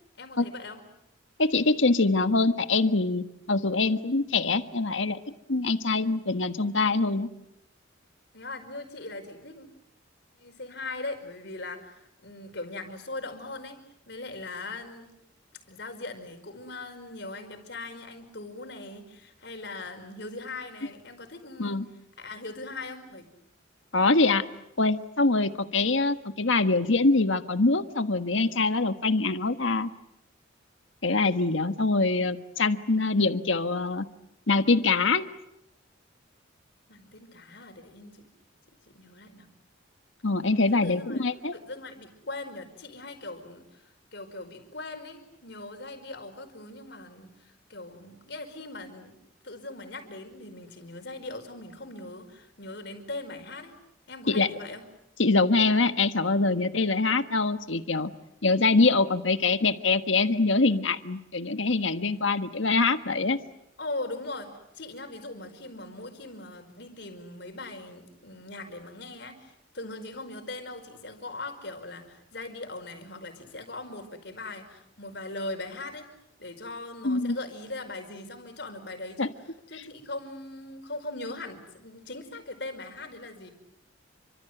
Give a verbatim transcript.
Em có Ơ, thấy vậy không? thế chị thích chương trình nào hơn? Tại em thì mặc dù em cũng trẻ ấy, nhưng mà em lại thích anh trai vượt ngàn chông gai hơn. Nếu mà như chị là chị thích Say Hi đấy, bởi vì là ừm, kiểu nhạc nó sôi động hơn ấy, với lại là giao diện này cũng ờ, nhiều anh đẹp trai như anh Tú này hay là Hiếu thứ hai này, em có thích Ờ, à, Hiếu thứ hai không? Bởi- có gì ạ? Ôi, xong rồi có cái có cái bài biểu diễn gì mà có nước, xong rồi mấy anh trai bắt đầu phanh áo ra, cái bài gì đó, xong rồi ờ, trang ờ, điểm kiểu ờ, nàng tiên cá ấy. Nàng tên cá à, để em chị chị chị nhớ lại nào. Ờ, em thấy Sao bài tự đấy dưng cũng lại hay phết. tự dưng lại bị quên nhỉ? Chị hay kiểu kiểu kiểu bị quên ấy, nhớ giai điệu các thứ nhưng mà kiểu nghĩa là khi mà tự dưng mà nhắc đến thì mình chỉ nhớ giai điệu xong mình không nhớ nhớ đến tên bài hát ấy. Em có Chị hay bị lại vậy không? chị giống em ấy, em chẳng bao giờ nhớ tên bài hát đâu, chỉ kiểu nhớ giai điệu, còn mấy cái đẹp đẹp thì em sẽ nhớ hình ảnh, kiểu những cái hình ảnh liên quan đến cái bài hát đấy ấy. Ồ đúng rồi, chị nhá, ví dụ mà khi mà mỗi khi mà đi tìm mấy bài nhạc để mà nghe ấy, thường thường chị không nhớ tên đâu, chị sẽ gõ kiểu là giai điệu này hoặc là chị sẽ gõ một vài cái bài, một vài lời bài hát ấy để cho Ừ. nó sẽ gợi ý là bài gì xong mới chọn được bài đấy chứ chứ chị không không không nhớ hẳn chính xác cái tên bài hát đấy là gì.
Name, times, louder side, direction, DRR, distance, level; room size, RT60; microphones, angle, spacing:
voice 1, 0.2-0.8 8.3-9.7 10.4-13.8 14.1-15.1 15.7-21.8 22.2-23.2 36.9-38.2 38.9-39.5 40.8-41.2 41.5-49.1 49.4-53.7 54.1-54.8 63.8-76.1 76.4-83.5, left 2 dB, 60° left, 6 dB, 5.1 m, -40 dB
voice 2, 1.4-5.2 5.5-7.3 21.6-21.8 23.9-24.4 24.8-29.9 31.0-34.0 34.5-35.3 40.2-41.5 54.3-54.5 55.2-58.1 58.4-63.4 77.0-77.4 79.2-79.3, left 3 dB, 75° left, 9 dB, 1.5 m, -24 dB
28.5 x 25.5 x 8.0 m, 0.81 s
head